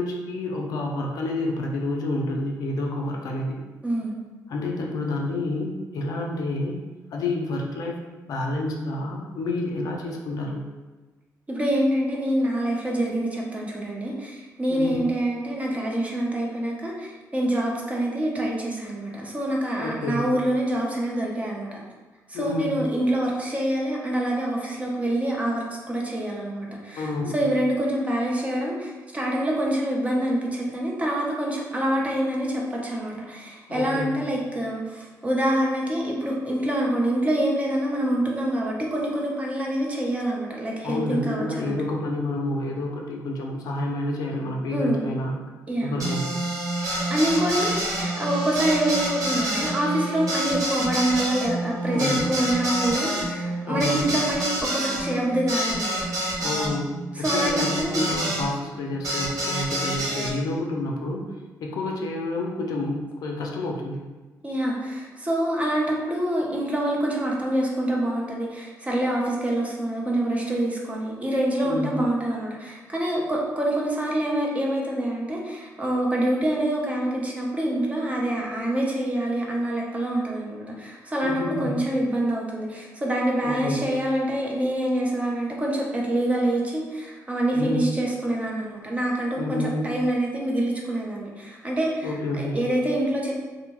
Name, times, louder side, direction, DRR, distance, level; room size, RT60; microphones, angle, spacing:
voice 1, 0.0-3.6 4.5-6.8 7.1-8.0 8.3-10.6 14.7-15.0 19.8-20.3 22.3-22.8 27.0-27.4 33.7-34.3 40.8-45.4 45.8-46.4 51.9-52.2 53.7-54.1 56.4-61.3 61.6-64.0 71.6-71.9 81.2-81.8 83.4-83.8 87.5-87.9 89.4-90.0 92.0-92.7, left 2 dB, 70° left, 0 dB, 0.5 m, -29 dB
voice 2, 3.8-4.1 11.5-21.8 22.3-41.8 44.7-45.1 45.7-45.9 47.1-56.0 57.1-58.0 64.4-93.3, right 1 dB, 20° right, -2 dB, 0.6 m, -26 dB
sound 1, 46.0-58.5 59.0-60.3, right 1 dB, 60° right, 1.0 m, -28 dB
2.7 x 2.1 x 2.9 m, 1.2 s
cardioid pair, 95°, 7 cm